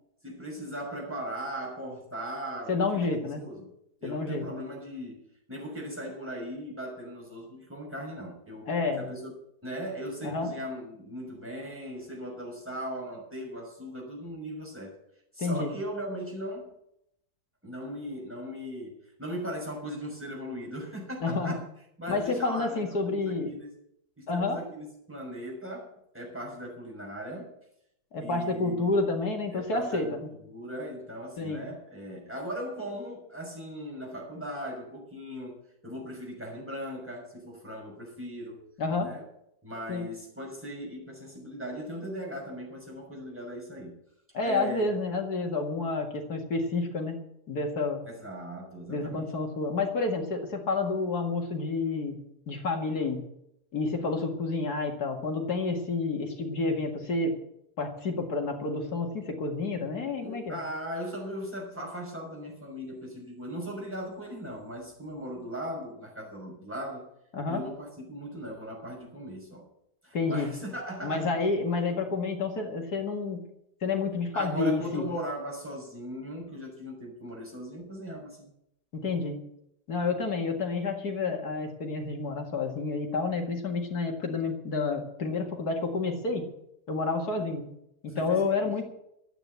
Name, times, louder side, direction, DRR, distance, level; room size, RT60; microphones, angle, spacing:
voice 1, 0.2-3.7 4.0-8.7 9.0-9.3 9.6-14.9 15.3-16.7 17.6-21.7 22.0-23.7 24.2-27.5 28.2-28.9 29.5-35.6 35.8-38.6 39.0-39.2 39.6-43.9 44.4-45.2 48.0-49.3 60.2-67.1 67.5-69.7 70.0-71.4 74.3-78.5 87.4-87.5 88.1-88.7, equal, 10° right, -2 dB, 6.2 m, -38 dB
voice 2, 2.7-3.4 4.0-4.5 8.7-9.1 10.2-10.5 15.4-15.7 21.2-21.6 22.1-23.6 24.3-24.6 28.1-30.3 31.4-31.6 38.8-39.1 39.9-40.0 44.3-47.2 47.5-48.0 48.9-52.2 52.5-53.2 53.7-57.3 57.8-60.6 67.3-67.6 70.1-70.5 71.0-73.4 73.8-75.1 78.9-79.4 79.9-86.5 86.9-87.6 88.0-88.8, left 3 dB, 85° left, 3 dB, 2.5 m, -29 dB
13.0 x 9.2 x 8.1 m, 0.76 s
omnidirectional pair, 1.6 m